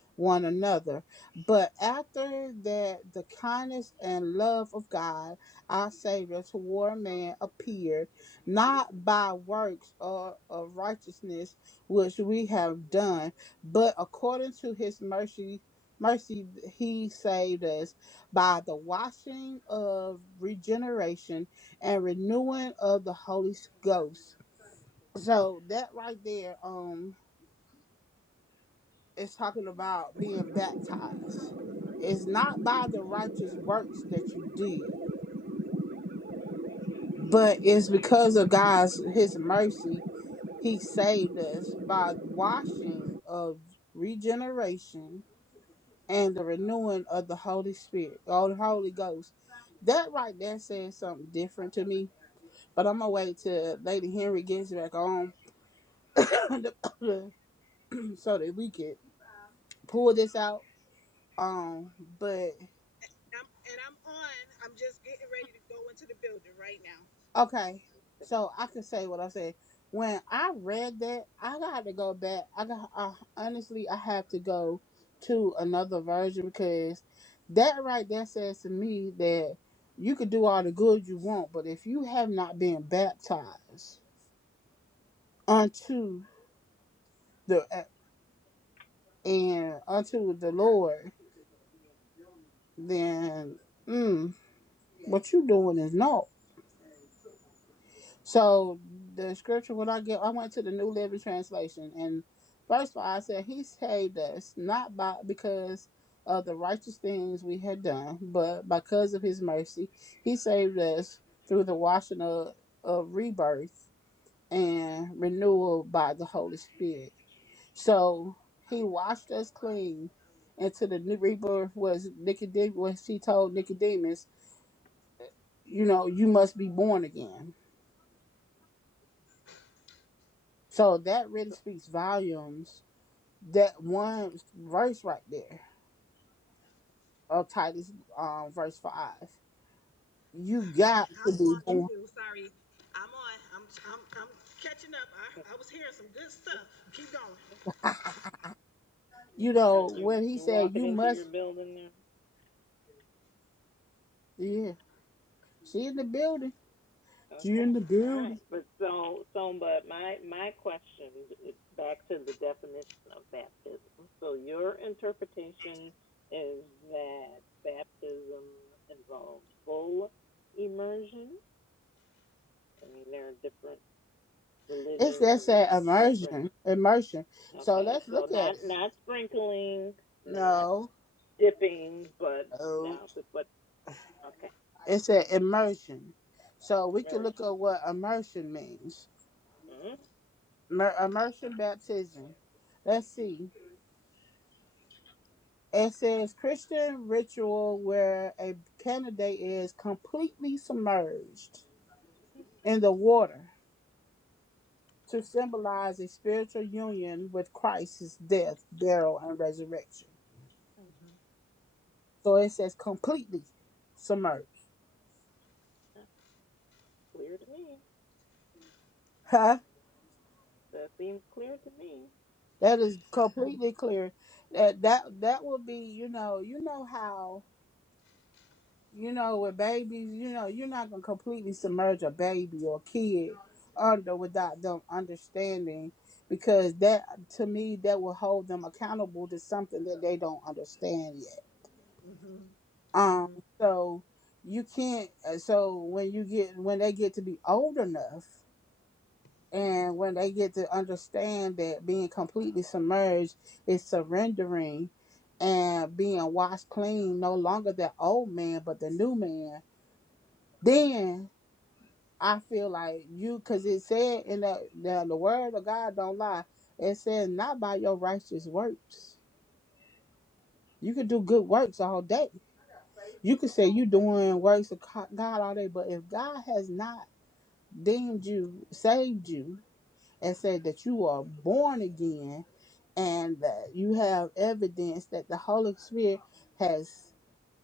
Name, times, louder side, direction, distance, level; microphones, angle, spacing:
voice 1, 0.2-15.6 16.0-24.3 24.6-24.7 25.1-27.1 29.2-31.5 31.9-33.9 34.1-34.9 36.9-40.0 40.6-43.6 43.9-45.2 46.1-52.1 52.5-55.3 56.1-57.3 57.9-58.9 59.2-59.5 59.9-60.7 61.4-62.6 67.3-67.8 68.2-69.5 69.9-74.8 75.2-79.6 80.0-84.0 85.5-86.3 87.5-87.9 89.2-91.1 92.8-93.6 93.9-94.3 95.0-96.3 96.9-97.0 97.9-102.2 102.7-105.8 106.3-111.2 111.5-112.5 112.8-113.7 114.5-117.1 117.5-118.3 118.7-120.1 120.6-124.2 125.2-125.3 125.7-127.5 130.7-132.8 133.4-135.7 137.3-139.2 140.3-141.9 147.8-148.5 149.1-151.2 154.4-154.8 155.6-156.5 157.4-158.4 165.6-165.8 174.7-178.5 180.3-180.9 182.6-183.0 183.9-184.3 184.8-186.1 186.6-189.1 189.6-189.7 190.7-192.3 192.9-193.7 194.9-195.0 195.7-201.6 202.6-203.5 205.1-210.0 212.2-213.4 214.0-214.4 219.3-219.6 222.6-227.4 228.9-233.5 233.8-235.9 236.3-241.4 242.9-243.3 243.6-244.0 244.4-248.2 249.5-254.9 255.4-259.6 260.6-261.3 262.2-266.4 266.8-269.1 270.8-272.3 272.7-277.0 277.7-279.6 280.2-286.3 286.6-287.0, left 2 dB, 15° left, 0.5 m, -29 dB
sound 1, 30.1-43.2, right 1 dB, 45° right, 2.4 m, -37 dB
voice 2, 63.0-67.1 129.5-130.0 140.6-148.3 157.7-158.0 162.3-162.4 184.5-184.6 210.9-211.2 216.2-216.4 216.7-216.8 218.6-218.8 228.1-228.6 242.0-242.6 243.0-243.4 249.2-249.4, left 5 dB, 60° left, 7.2 m, -45 dB
voice 3, 149.7-151.9 157.3-157.7 158.0-165.9 166.3-169.4 169.7-170.1 170.5-171.4 172.8-173.4 173.6-173.8 174.7-175.5 176.0-176.3 177.5-179.9 180.3-180.6 181.4-182.5 182.8-183.1 183.3-183.4 184.2-184.5 187.0-187.3 189.7-190.1 202.3-202.4 210.8-210.9 216.0-216.1 217.1-217.8 220.7-222.1, left 2 dB, 35° left, 1.9 m, -37 dB
head